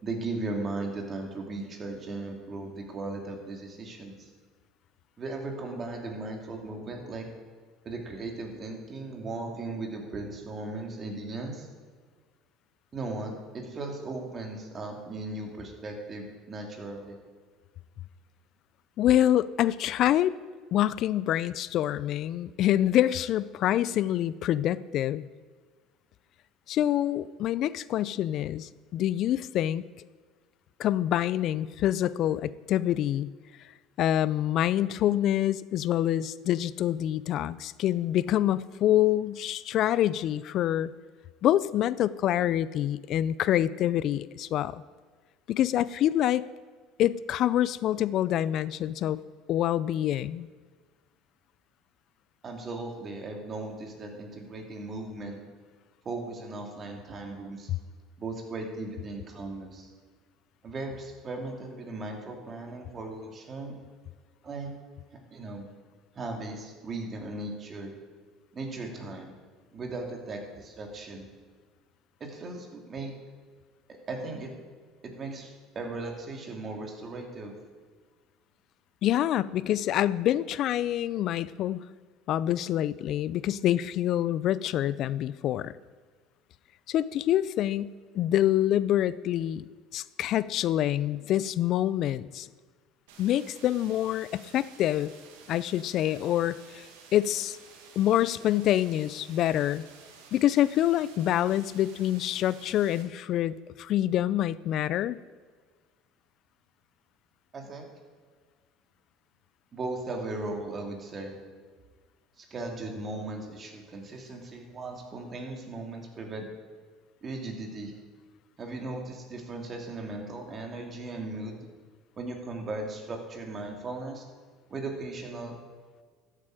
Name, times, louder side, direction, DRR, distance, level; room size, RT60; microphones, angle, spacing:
voice 1, 0.0-4.3 5.2-7.3 7.8-11.7 12.9-17.2 52.4-55.4 56.0-57.7 58.2-59.9 60.6-63.8 64.4-64.7 65.3-65.7 66.1-67.9 68.5-69.4 69.7-71.3 72.2-73.1 73.9-74.5 75.0-77.6 107.5-107.9 109.7-111.4 112.4-116.5 117.2-117.9 118.6-121.7 122.2-124.2 124.7-125.5, right 2 dB, 35° right, 2 dB, 2.6 m, -37 dB
voice 2, 19.0-20.3 20.7-25.2 26.7-29.8 30.8-33.3 34.0-40.9 41.4-44.8 45.5-46.4 47.0-49.2 49.5-50.5 79.0-81.8 82.3-85.7 86.9-89.6 89.9-92.5 93.2-95.1 95.5-96.9 97.1-97.6 98.0-99.8 100.3-105.2, left 12 dB, 55° left, 18 dB, 0.4 m, -26 dB
sound 1, 93.1-103.0, right 5 dB, 85° right, 1.8 m, -52 dB
13.5 x 8.4 x 4.9 m, 1.5 s
supercardioid pair, 95°, 0 cm